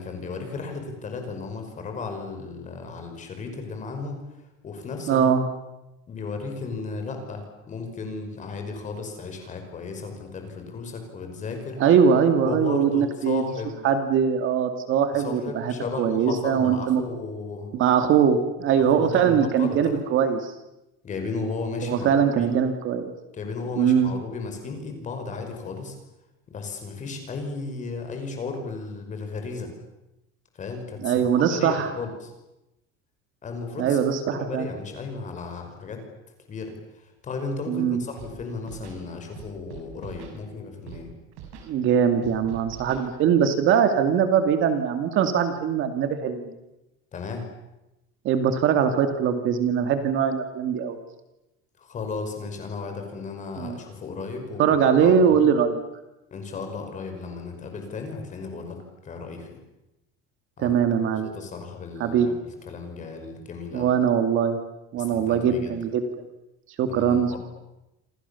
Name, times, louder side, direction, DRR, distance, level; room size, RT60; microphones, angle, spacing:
voice 1, 0.0-4.2 4.6-5.3 6.1-11.8 12.4-13.8 15.1-17.7 18.8-20.0 21.0-22.1 22.4-22.5 23.3-26.0 26.5-29.7 30.5-32.3 33.4-34.0 34.3-36.0 36.5-41.1 47.1-47.4 51.8-55.4 56.3-59.6 60.6-60.7 61.2-63.9 65.0-65.8 66.9-67.4, left 4 dB, 25° left, 5 dB, 5.5 m, -34 dB
voice 2, 5.1-5.5 11.8-13.4 13.8-17.0 17.7-20.5 21.8-23.1 23.8-24.1 31.0-31.9 33.8-34.7 37.7-38.0 41.7-46.5 48.2-51.0 53.6-53.8 54.6-55.8 60.6-61.3 62.0-62.3 63.7-64.6 64.9-66.0 66.8-67.4, right 7 dB, 45° right, 7 dB, 2.3 m, -21 dB
Scratching (performance technique), 38.2-38.3 38.6-39.0 39.4-40.4 40.9-41.0 41.3-41.7 42.2-43.1, right 8 dB, 60° right, 6.0 m, -43 dB
27.5 x 27.0 x 7.1 m, 0.95 s
cardioid pair, 180°, 29 cm